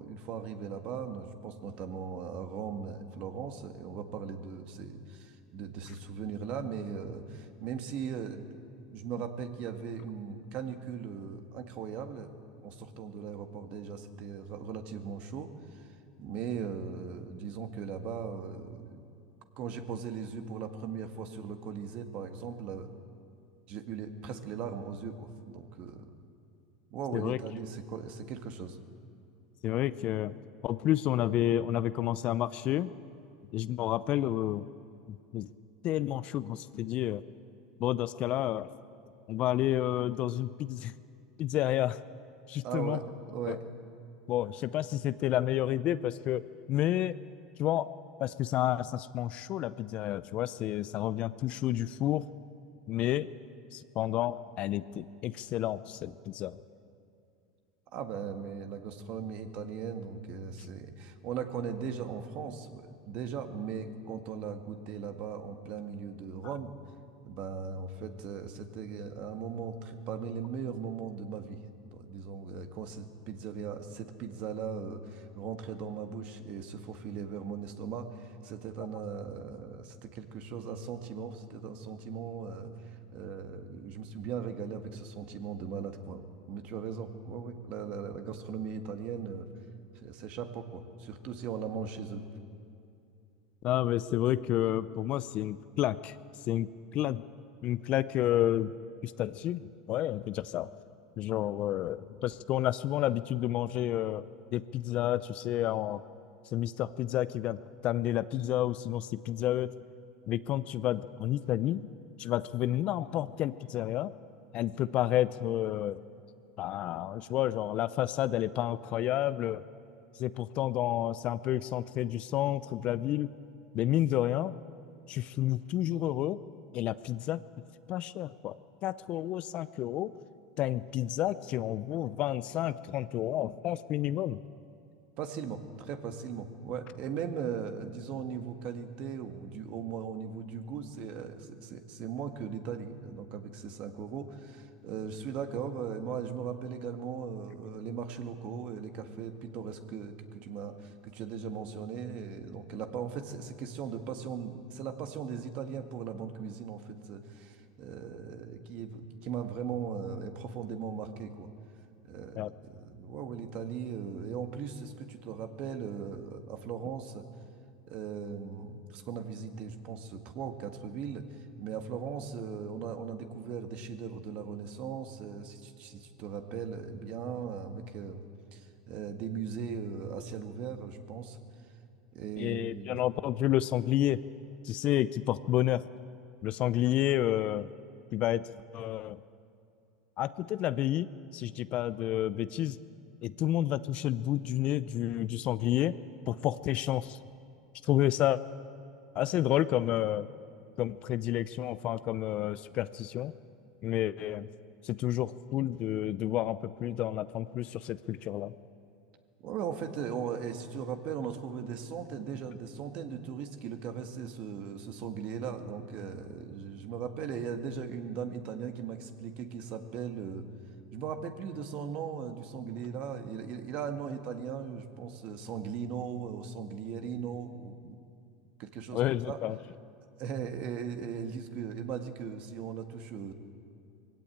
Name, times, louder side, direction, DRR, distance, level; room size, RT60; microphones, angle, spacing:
voice 1, 0.0-8.5 8.9-12.3 12.6-15.9 16.2-19.0 19.6-22.9 23.7-26.1 26.9-28.8 42.6-43.6 57.9-66.7 67.2-71.6 71.9-89.5 90.0-92.2 135.2-161.5 162.0-167.2 167.9-171.3 171.6-178.2 178.5-181.4 182.1-183.0 209.4-220.5 220.9-228.0 228.6-229.0 229.3-229.4 230.2-233.3, right 7 dB, 50° right, 7 dB, 1.8 m, -38 dB
voice 2, 29.6-30.3 30.6-32.9 33.5-34.6 35.3-35.5 35.8-37.2 37.8-38.7 39.3-40.9 41.4-42.0 42.5-43.0 43.5-43.6 44.3-47.2 47.6-47.9 48.2-52.3 52.9-53.3 53.7-56.6 93.6-96.2 96.5-97.2 97.6-98.7 99.0-100.7 101.2-104.2 104.5-106.0 106.5-109.7 110.3-111.9 112.2-114.1 114.5-116.0 116.6-119.6 120.2-123.3 123.7-124.5 125.1-126.4 126.7-127.4 127.9-128.6 128.8-130.1 130.6-134.4 162.4-162.5 182.4-184.2 184.6-185.9 186.4-187.7 188.1-189.2 190.2-192.8 193.2-196.0 196.3-197.2 197.9-198.4 199.1-200.3 200.8-203.3 203.8-204.5 204.8-208.5 228.9-229.6, left 13 dB, 50° left, 15 dB, 0.5 m, -30 dB
20.5 x 16.5 x 8.6 m, 2.5 s
supercardioid pair, 105°, 3 cm